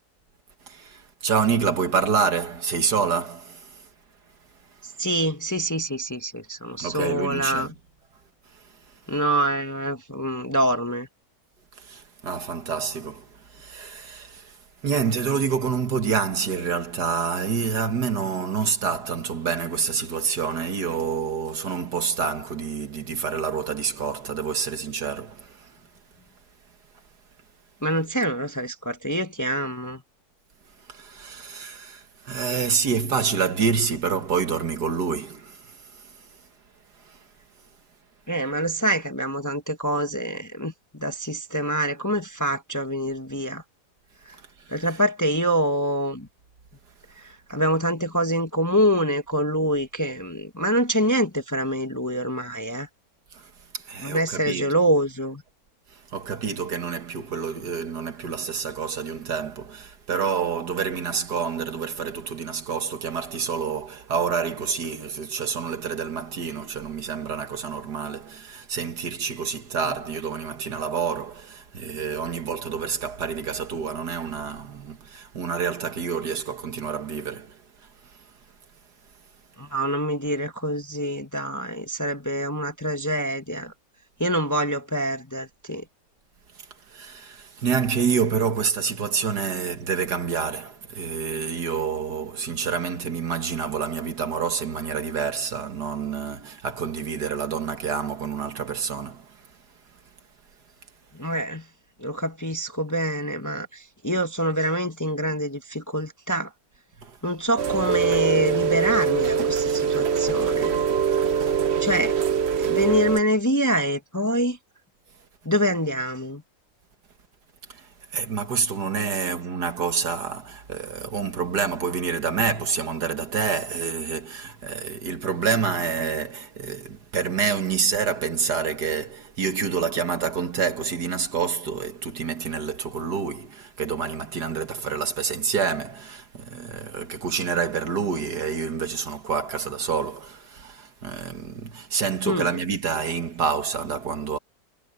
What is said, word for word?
Ciao Nicla, puoi parlare? Sei sola? Sì, sì, sì, sì, sì, sì, sono Ok, lui sola. dice. No, eh, mm, dorme. Ah, fantastico. Niente, te lo dico con un po' di ansia in realtà. Io- A me no- non sta tanto bene questa situazione. Io sono un po' stanco di, di- di fare la ruota di scorta, devo essere sincero. Ma non sei una rosa di scorta, io ti amo. Eh sì, è facile a dirsi, però poi dormi con lui. Eh, ma lo sai che abbiamo tante cose mm, da sistemare. Come faccio a venire via? D'altra parte io abbiamo tante cose in comune con lui che... mm, Ma non c'è niente fra me e lui ormai, eh? Eh, Non ho essere capito. geloso. Ho capito che non è più quello, eh, non è più la stessa cosa di un tempo, però dovermi nascondere, dover fare tutto di nascosto, chiamarti solo a orari così, eh, cioè sono le tre del mattino, cioè non mi sembra una cosa normale sentirci così tardi, io domani mattina lavoro, e ogni volta dover scappare di casa tua non è una, una realtà che io riesco a continuare a vivere. No, non mi dire così, dai, sarebbe una tragedia. Io non voglio perderti. Neanche io, però questa situazione deve cambiare. Eh, io sinceramente mi immaginavo la mia vita amorosa in maniera diversa, non eh, a condividere la donna che amo con un'altra persona. Eh, lo capisco bene, ma io sono veramente in grande difficoltà. Non so come liberarmi da questa situazione. Cioè, venirmene via e poi dove andiamo? Eh, ma questo non è una cosa eh, o un problema, puoi venire da me, possiamo andare da te. eh, eh, il problema è eh, per me ogni sera pensare che io chiudo la chiamata con te così di nascosto e tu ti metti nel letto con lui, che domani mattina andrete a fare la spesa insieme, eh, che cucinerai per lui e io invece sono qua a casa da solo. Ehm, sento che la Mm. mia vita è in pausa da quando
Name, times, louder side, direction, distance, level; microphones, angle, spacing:
voice 1, 0.7-3.9 6.8-7.7 11.8-14.6 14.8-25.7 30.9-36.1 37.1-37.2 44.7-44.9 53.3-54.8 55.9-77.6 86.9-99.3 107.0-107.2 117.7-144.4, right 6 dB, 70° right, 2.2 m, -27 dB
voice 2, 5.0-7.7 9.1-11.1 27.8-30.0 38.3-43.6 44.3-44.4 44.7-46.3 47.2-52.9 54.0-55.4 79.6-83.7 84.2-85.8 101.2-101.6 102.0-106.5 107.2-110.7 111.8-112.2 112.6-114.6 115.4-116.4 142.2-142.5, right 1 dB, 10° left, 1.1 m, -25 dB
Rain, 107.6-113.2, right 7 dB, 50° right, 0.8 m, -23 dB
omnidirectional pair, 1.9 m